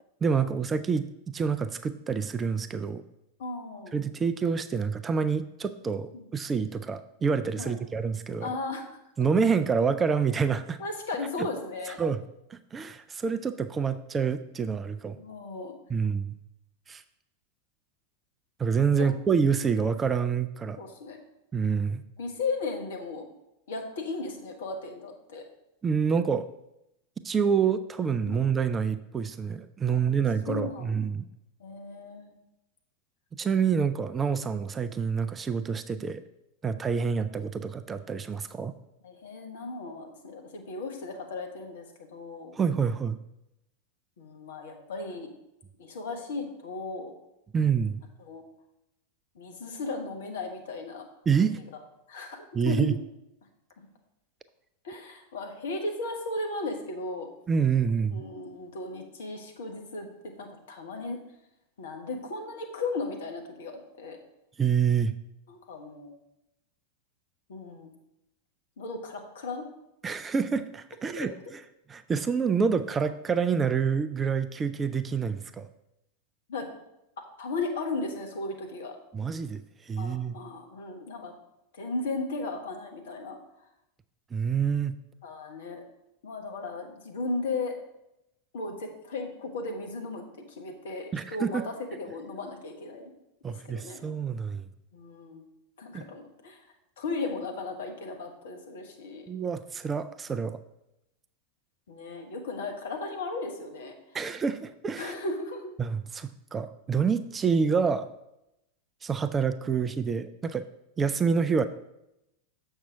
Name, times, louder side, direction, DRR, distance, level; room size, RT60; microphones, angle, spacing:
voice 1, 0.2-3.0 3.9-8.6 9.2-10.8 11.4-11.5 12.0-12.2 12.5-15.2 15.9-16.3 16.9-17.0 18.6-20.8 21.5-22.0 25.8-26.5 27.2-31.3 33.4-36.2 36.6-38.7 42.5-43.2 47.5-48.0 51.3-51.6 52.5-52.9 57.5-58.2 64.6-65.1 70.0-71.3 71.9-75.7 79.1-80.3 84.3-85.0 91.1-91.6 93.4-94.6 95.9-96.1 99.3-100.6 104.1-105.1 105.8-108.1 109.0-110.6 111.0-111.7, right 6 dB, 20° right, 11 dB, 0.3 m, -27 dB
voice 2, 3.4-3.9 6.1-6.3 7.6-7.7 8.4-8.8 10.8-12.0 15.2-15.7 19.0-19.2 20.8-21.2 22.2-23.3 23.7-25.4 28.3-28.4 29.9-30.0 30.5-30.9 31.6-32.3 39.0-42.5 44.2-45.3 45.8-47.1 48.2-48.4 49.3-51.0 52.1-52.9 54.8-57.3 58.1-61.2 61.8-64.2 65.5-66.1 67.5-67.9 68.8-69.6 71.1-71.3 76.5-76.7 77.4-79.0 80.0-81.3 81.7-83.4 85.2-85.8 86.2-87.7 88.5-93.1 93.5-94.0 94.9-95.4 95.8-99.2 101.9-103.9 105.0-105.7 109.6-109.9, left 3 dB, 60° left, 3 dB, 1.2 m, -36 dB
7.2 x 5.5 x 3.6 m, 0.86 s
figure-of-eight pair, 90°, 0 cm